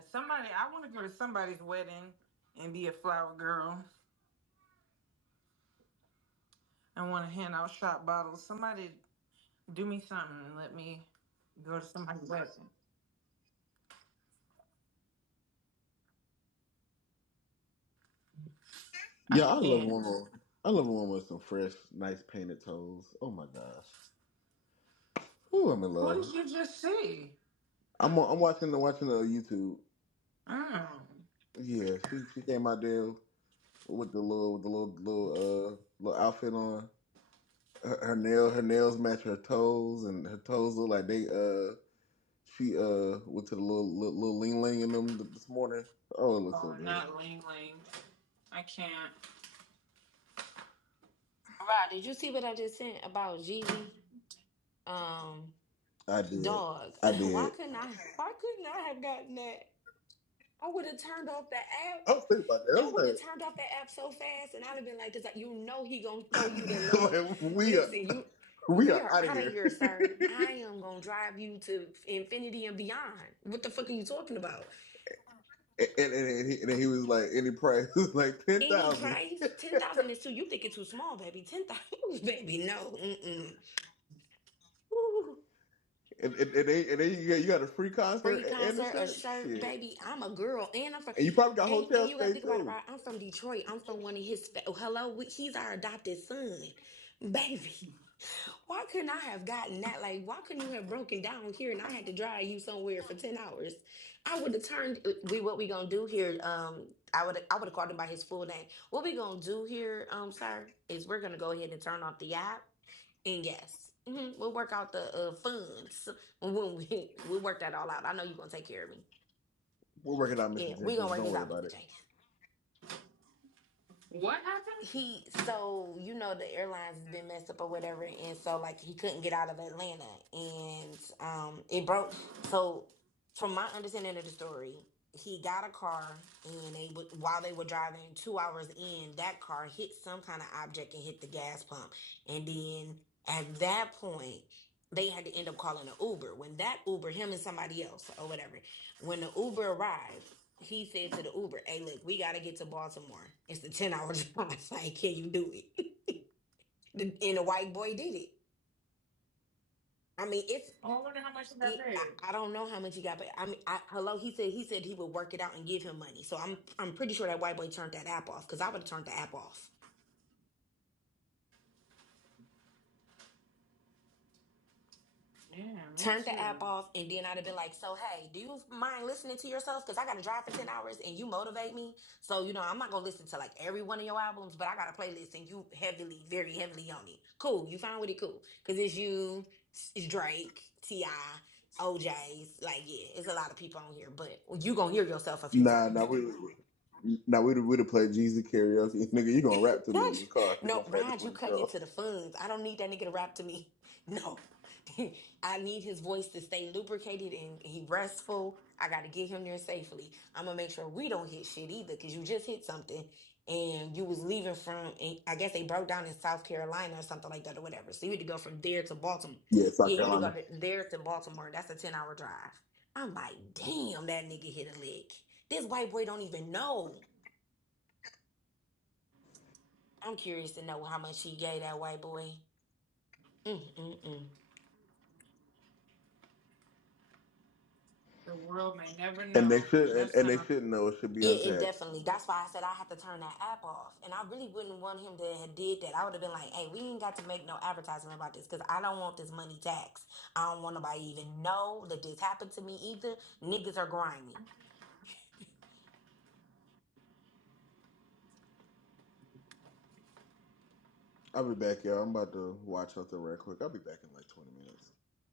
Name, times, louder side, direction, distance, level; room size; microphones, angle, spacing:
voice 1, 0.0-2.1 2.6-3.9 7.0-9.0 9.7-11.0 11.7-12.7 18.4-18.9 19.3-20.2 23.9-24.1 26.0-27.3 28.0-28.1 30.5-31.2 31.8-32.3 33.7-33.9 35.3-35.5 37.7-37.8 44.9-45.2 46.5-48.1 48.5-49.7 50.4-50.7 53.6-54.2 76.7-76.8 78.9-79.0 89.6-89.7 93.1-93.2 99.8-100.0 100.6-100.7 101.7-102.0 104.2-104.4 110.9-111.0 117.2-117.3 122.8-123.1 124.1-124.9 125.3-125.5 128.1-128.5 130.4-130.5 130.9-131.0 132.4-132.5 136.5-136.8 139.2-139.3 148.0-148.4 149.0-149.1 150.1-150.2 150.6-150.7 151.0-151.2 160.8-162.1 169.8-169.9 173.2-173.3 175.4-176.6 177.4-177.5 180.5-180.7 238.3-240.4 247.2-247.3 254.6-255.1 255.3-255.7 258.6-258.7 259.3-259.8 260.1-260.3 263.5-263.6, right 6 dB, 70° right, 0.4 m, -39 dB
voice 2, 18.9-20.2 20.6-24.0 25.2-26.2 28.0-29.8 31.6-32.2 32.5-33.2 33.9-36.9 37.8-41.8 42.5-45.8 46.1-47.0 51.5-51.6 56.1-56.6 57.0-57.5 57.9-58.2 62.1-63.2 66.3-67.9 68.6-70.5 75.1-75.2 75.8-79.1 79.4-80.1 86.2-89.7 91.2-92.7 93.9-94.0 103.0-103.1 120.0-121.7 193.2-193.3 195.5-196.5 197.0-200.1 200.4-201.7 219.5-220.3 238.2-238.3 239.3-241.7 261.3-264.2 264.5-264.7, left 5 dB, 35° left, 0.3 m, -31 dB
voice 3, 51.6-53.9 54.9-55.5 56.3-59.6 60.6-62.0 62.8-67.1 67.6-68.2 68.7-75.1 78.6-83.8 84.9-85.4 88.2-91.2 91.7-97.9 98.2-112.6 112.9-113.8 114.1-119.0 120.6-122.0 124.8-132.8 133.4-134.8 135.1-142.9 143.2-144.7 144.9-150.3 150.6-156.2 156.9-158.3 160.2-160.7 161.6-169.7 176.0-189.4 189.7-195.8 198.6-198.8 199.5-208.5 208.8-219.4 219.8-222.6 222.9-227.0 230.0-232.4 233.4-234.3 241.2-254.4 255.0-255.3, left 2 dB, 15° left, 0.7 m, -39 dB
10.0 x 5.1 x 3.7 m
head